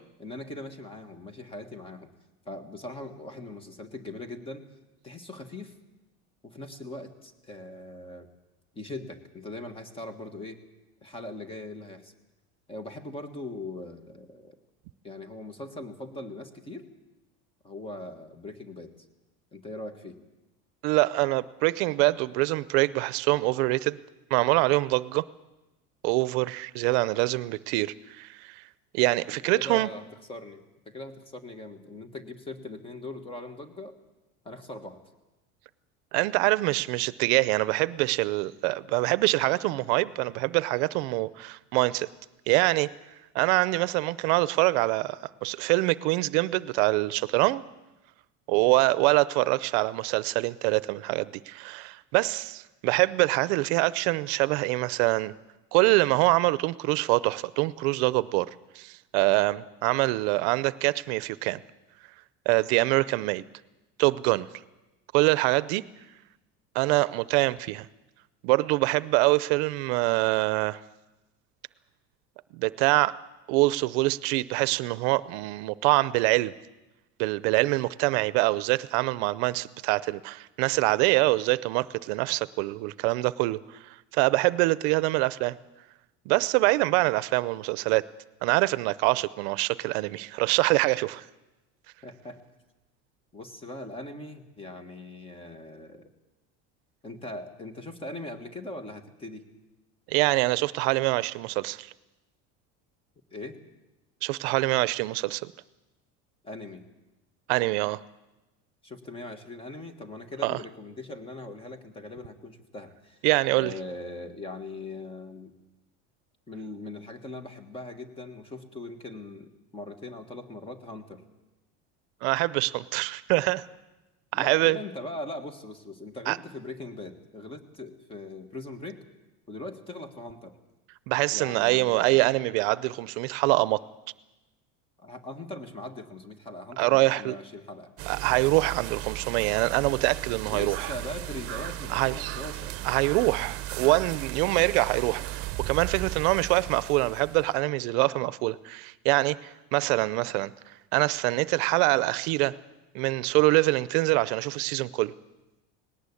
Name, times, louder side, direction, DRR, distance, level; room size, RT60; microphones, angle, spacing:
voice 1, 0.2-2.1 2.4-4.6 5.0-5.7 6.4-8.3 8.7-10.6 11.0-12.1 12.7-14.6 15.0-16.9 17.6-18.9 19.5-20.2 29.6-33.9 34.4-35.0 92.0-92.4 93.3-96.0 97.0-99.4 103.3-103.6 106.4-106.8 108.8-113.2 113.6-115.5 116.5-121.2 124.3-129.0 129.5-130.6 131.3-132.3 135.0-137.9 140.4-142.8, left 2 dB, 15° left, 8 dB, 1.6 m, -40 dB
voice 2, 20.8-24.0 24.3-25.2 26.0-28.6 28.9-29.9 36.1-42.1 42.5-42.9 43.3-47.6 48.5-55.3 55.7-58.5 58.8-61.6 62.5-63.4 64.0-64.5 65.1-65.8 66.7-67.9 68.4-70.8 72.5-73.2 73.5-76.6 77.2-83.8 84.1-85.6 86.3-88.0 88.4-91.2 100.1-101.9 104.2-105.5 107.5-108.0 110.4-110.6 113.2-113.7 122.2-123.6 124.3-124.8 126.3-126.4 131.1-133.8 136.8-137.3 138.1-140.9 141.9-142.2 142.8-150.5 150.9-152.6 152.9-155.1, right 21 dB, 75° right, 18 dB, 0.7 m, -24 dB
sound 1, 138.0-147.6, right 15 dB, 45° right, 0.8 m, -36 dB
19.0 x 18.0 x 8.4 m, 1.0 s
cardioid pair, 155°, 32 cm